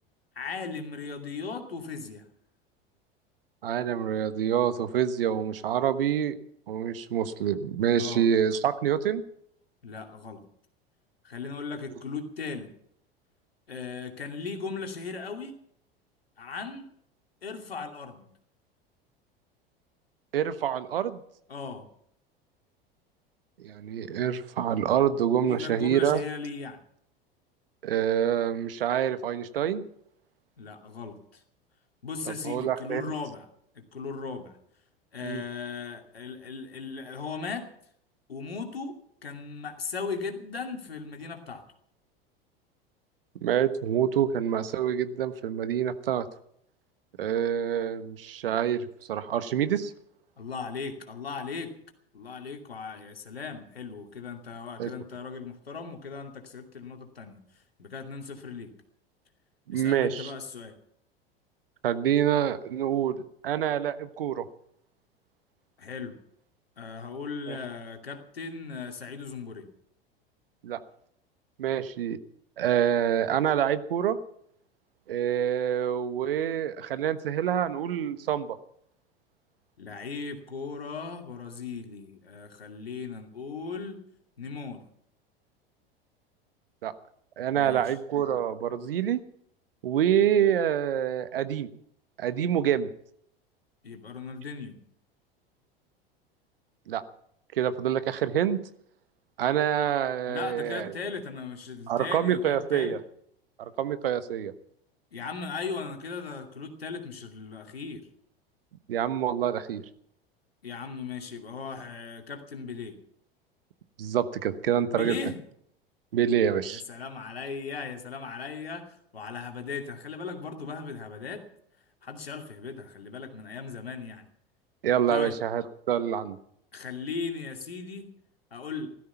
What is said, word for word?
عالم رياضيات وفيزياء. عالم رياضيات وفيزياء ومش عربي ومش مسلم، ماشي. اه اسحاق نيوتن. لا غلط. خليني اقول لك الكلو التاني. آه كان ليه جملة شهيرة قوي عن ارفع الارض. ارفع الارض. اه يعني ارفع الارض جملة دي كانت جملة شهيرة. شهيرة ليه يعني. آه مش عارف، اينشتاين. لا غلط. بص يا طب هو سيدي، ده الكلو اختيارات. الرابع. الكلو الرابع. مم. آه ال ال ال هو مات، وموته كان مأساوي جدا في المدينة بتاعته. مات وموته كان مأساوي جدا في المدينة بتاعته. آه مش عارف بصراحة، أرشميدس. الله عليك، الله عليك، الله عليك، وع- يا سلام، حلو كده. انت كده حلو. انت راجل محترم، وكده انت كسبت النقطة التانية. بكده اتنين صفر ليك. اسألني انت بقى ماشي. السؤال. خلينا نقول أنا لاعب كورة. حلو. أه هقول آه كابتن آه، سعيد زنبوري. لا. ماشي. آه أنا لاعب كورة. آه وخلينا نسهلها نقول سامبا. لعيب كورة برازيلي. أه خلينا نقول نيمار. لا. أنا لاعب ماشي. كورة برازيلي وقديم، قديم وجامد. يبقى رونالدينيو. لا. كده فاضل لك آخر هند. أنا لا ده كده آه، التالت، انا مش التاني، أرقامي ده كده قياسية. التالت. أرقامي قياسية. يا عم ايوه، انا كده ده الكلود التالت مش الاخير. يا عم والله الأخير. يا عم ماشي، يبقى هو آه، كابتن بيليه. بالظبط كده، كده أنت راجل فاهم. بيليه. بيليه يا يا باشا. سلام عليا، يا سلام عليا وعلى هبداتها. خلي بالك برضو بهبد هبدات محدش يعرف يهبدها، خلي بالك من ايام زمان يعني. يلا يا باشا، طيب هات اللي عندك. خليني يا سيدي اقول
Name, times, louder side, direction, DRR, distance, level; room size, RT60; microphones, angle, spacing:
voice 1, 0.4-2.2 8.0-8.3 9.8-10.4 11.2-12.7 13.7-15.6 16.4-16.9 17.4-18.3 21.5-21.9 25.5-26.8 30.6-31.4 32.0-33.5 33.7-34.6 35.1-37.7 38.3-38.9 39.2-41.6 50.4-51.7 52.1-57.4 57.8-58.7 59.7-60.7 65.8-66.2 66.8-69.7 79.8-84.0 84.4-84.8 87.5-87.9 93.8-94.8 100.3-103.0 105.1-108.0 110.6-113.0 114.9-115.4 116.6-118.9 119.1-121.4 122.0-124.2 125.1-125.4 126.7-128.1 128.5-128.9, left 5 dB, 80° left, 4 dB, 2.6 m, -37 dB
voice 2, 3.6-6.3 6.7-9.2 20.3-21.2 23.6-26.2 27.8-29.8 32.4-33.1 35.2-35.4 43.4-46.3 47.2-49.9 54.8-54.9 59.7-60.3 61.8-64.5 67.5-67.6 70.6-70.8 71.6-72.2 72.6-74.2 75.1-78.6 86.8-86.9 87.4-89.2 89.8-91.7 92.2-92.9 96.9-97.0 97.5-98.6 99.4-100.9 101.9-103.0 103.6-104.5 108.9-109.8 114.0-115.1 116.1-116.8 124.8-126.4, right 9 dB, 65° right, 13 dB, 1.3 m, -26 dB
17.0 x 13.5 x 5.8 m, 0.70 s
figure-of-eight pair, 80°, 30 cm